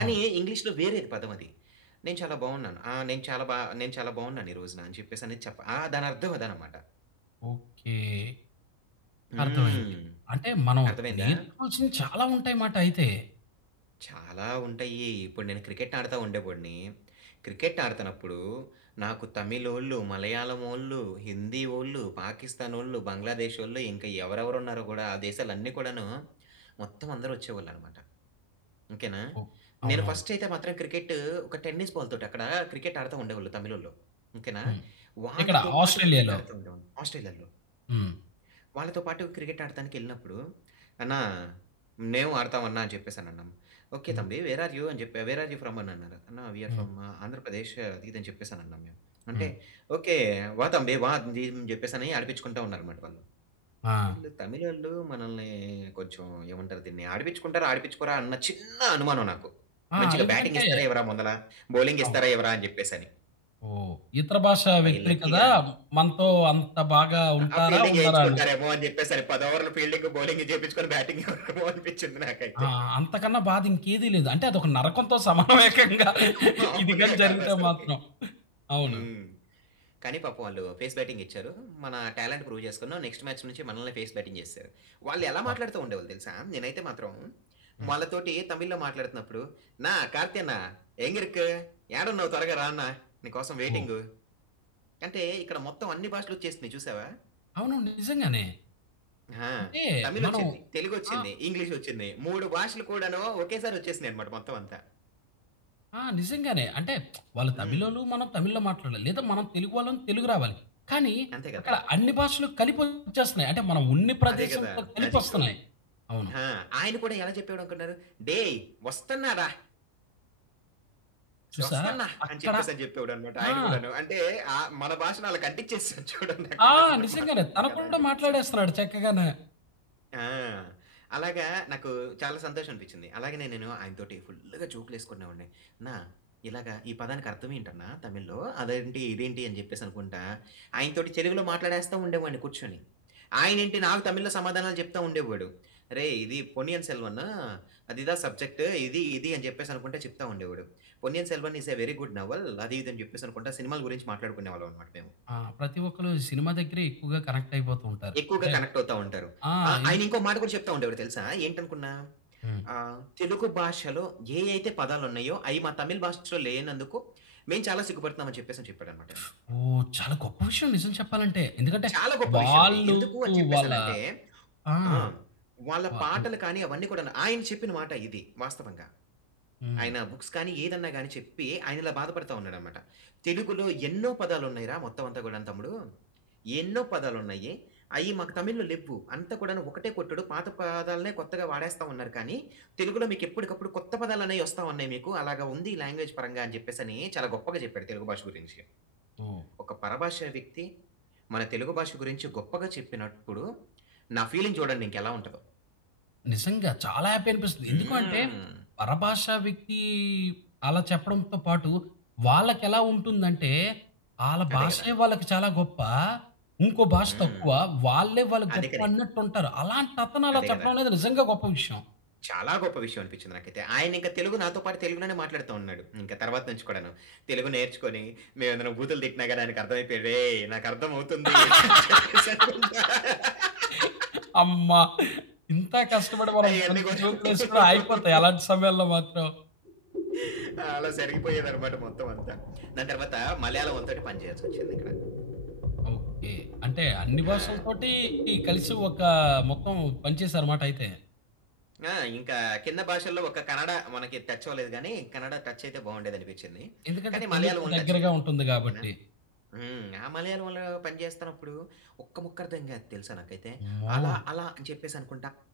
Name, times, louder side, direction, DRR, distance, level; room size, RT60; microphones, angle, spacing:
voice 1, 0.0-1.5 2.0-6.7 9.3-10.2 10.9-11.4 14.0-18.7 19.0-27.9 28.9-29.4 29.8-33.9 34.4-35.9 36.3-37.5 38.7-41.5 42.0-48.9 49.3-53.2 54.1-59.4 60.0-63.1 64.8-65.6 67.5-72.7 76.3-77.9 78.8-79.4 80.0-87.3 87.8-89.5 89.8-93.0 93.2-94.1 95.0-97.2 99.3-99.7 100.0-104.8 107.6-108.0 111.3-111.7 114.3-115.5 116.3-119.6 121.5-126.6 127.4-128.0 128.3-128.4 130.1-136.1 136.4-142.8 143.1-147.6 147.9-155.1 158.1-159.3 159.6-162.1 162.4-169.2 171.9-174.4 174.8-175.2 175.6-178.9 179.8-185.9 186.4-187.6 187.9-198.6 199.7-200.7 201.3-203.6 204.1-205.3 207.7-208.6 214.5-214.9 217.1-217.5 218.5-218.9 220.3-220.7 222.2-234.1 235.9-238.2 240.1-244.9 247.2-247.6 251.8-258.1 258.7-258.9 259.5-265.3, right 5 dB, 75° right, 12 dB, 1.9 m, -32 dB
voice 2, 7.9-8.3 9.4-9.8 10.3-13.2 29.4-29.5 29.8-30.1 34.6-34.8 35.4-36.4 37.9-38.1 44.1-44.2 46.7-46.9 49.3-49.5 53.8-54.2 59.9-60.8 62.0-62.1 63.6-68.4 72.6-78.3 78.7-79.1 87.8-87.9 93.7-93.9 97.6-98.5 99.7-100.5 101.1-101.2 105.9-107.0 107.3-110.5 110.9-111.3 111.6-115.5 116.1-116.3 121.5-122.0 122.4-122.6 123.4-123.8 126.6-129.3 155.3-158.1 158.4-158.6 159.4-160.0 162.4-162.7 169.1-171.9 172.3-174.0 174.7-175.1 175.9-176.2 179.6-179.9 199.2-199.4 206.2-208.3 208.8-210.3 210.6-211.8 212.2-213.7 214.2-216.2 216.6-221.8 231.2-232.5 233.7-233.9 234.3-235.2 235.5-239.3 245.8-251.0 256.8-259.0 263.6-264.2, left 1 dB, 30° left, 12 dB, 0.6 m, -25 dB
sound 1, 239.7-250.5, left 1 dB, 35° right, 3.7 m, -35 dB
24.0 x 8.8 x 5.4 m, 0.39 s
omnidirectional pair, 1.5 m